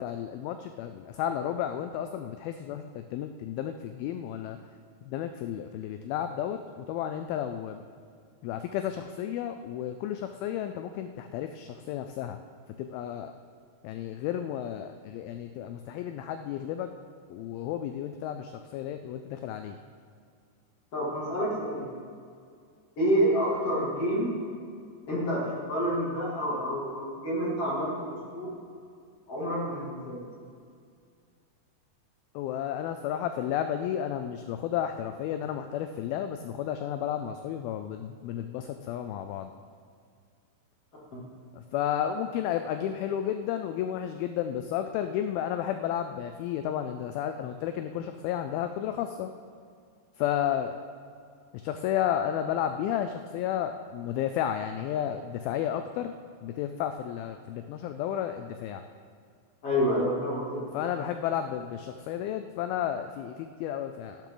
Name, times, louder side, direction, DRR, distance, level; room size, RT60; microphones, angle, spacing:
voice 1, 0.0-4.6 5.1-7.8 8.4-12.4 12.8-13.3 13.8-16.9 17.3-19.8 32.4-39.5 41.5-49.3 50.2-50.8 51.6-56.1 56.4-58.8 60.7-64.2, left 10 dB, 85° left, 8 dB, 2.2 m, -32 dB
voice 2, 20.9-21.9 23.0-24.3 25.1-28.5 29.3-30.3 41.1-41.2 59.6-60.9, equal, 40° left, -5 dB, 3.1 m, -28 dB
14.5 x 12.0 x 3.9 m, 2.2 s
omnidirectional pair, 4.7 m